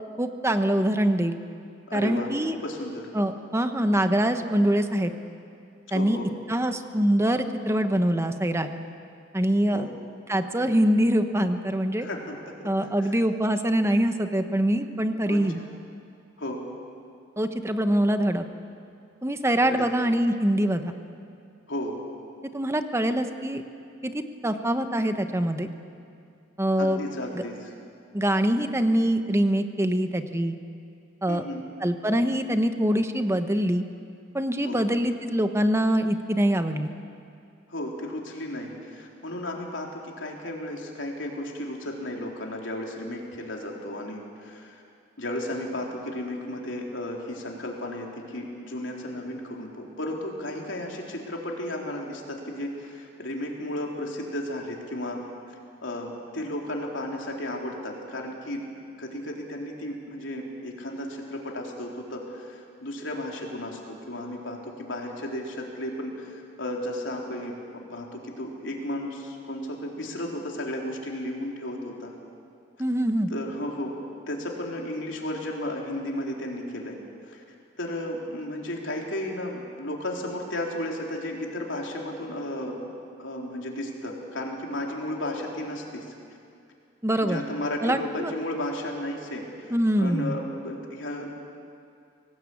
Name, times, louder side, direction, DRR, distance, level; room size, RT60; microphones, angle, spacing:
voice 1, 0.2-1.4 1.9-2.6 3.1-5.1 5.9-6.2 6.5-8.7 9.3-9.9 10.3-12.1 12.6-15.6 17.4-18.4 19.2-20.9 22.5-23.6 24.0-25.7 26.6-27.0 27.3-27.4 28.1-30.5 31.2-31.5 31.8-33.8 34.3-36.9 72.8-73.3 87.0-87.4 87.8-88.3 89.7-90.4, right 1 dB, 15° right, 8 dB, 1.1 m, -24 dB
voice 2, 1.9-2.3 2.6-3.1 5.9-6.3 9.7-9.9 12.0-12.3 13.0-13.1 15.3-15.4 16.4-16.7 19.7-19.9 21.7-22.0 26.8-27.7 31.3-31.6 34.7-34.9 37.7-44.8 45.2-55.2 55.5-58.7 59.0-72.1 73.3-74.0 74.3-77.0 77.2-77.4 77.8-82.8 83.2-86.0 87.2-91.3, left 1 dB, 75° left, -1 dB, 3.9 m, -34 dB
24.0 x 18.5 x 8.6 m, 2.4 s
head